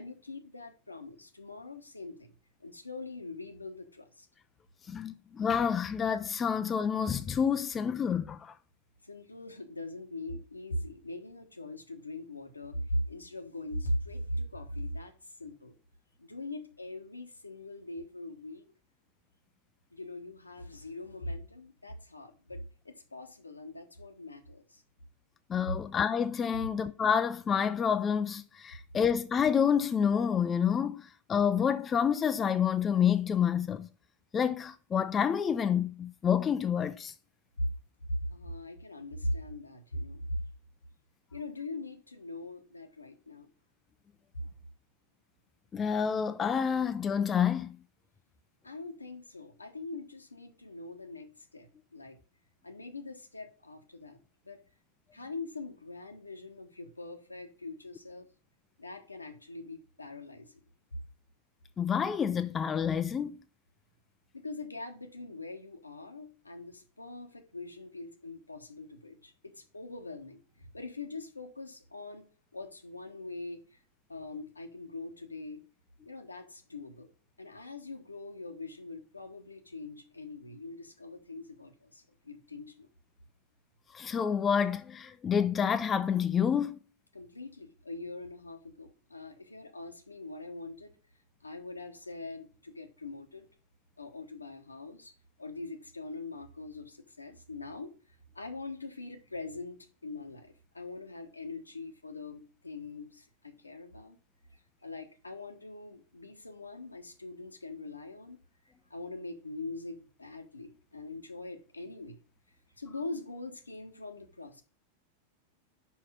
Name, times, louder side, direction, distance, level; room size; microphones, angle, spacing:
voice 1, 0.0-2.3 2.6-4.3 9.0-15.7 16.2-18.6 19.9-24.8 37.6-37.7 38.1-40.2 41.3-43.5 48.6-52.2 52.6-54.2 54.4-54.6 55.1-58.3 58.8-60.6 64.3-72.3 72.5-73.8 74.1-75.6 76.0-77.1 77.4-82.9 87.1-91.0 91.4-93.5 94.0-95.1 95.4-97.9 98.3-104.2 104.8-108.4 108.9-112.2 112.8-114.6, left 2 dB, 80° left, 1.2 m, -41 dB
voice 2, 4.9-8.5 25.5-33.9 34.3-37.1 45.7-47.8 61.8-63.4 83.9-86.8, left 7 dB, 20° left, 0.5 m, -28 dB
5.7 x 5.5 x 6.4 m
figure-of-eight pair, 90°, 0 cm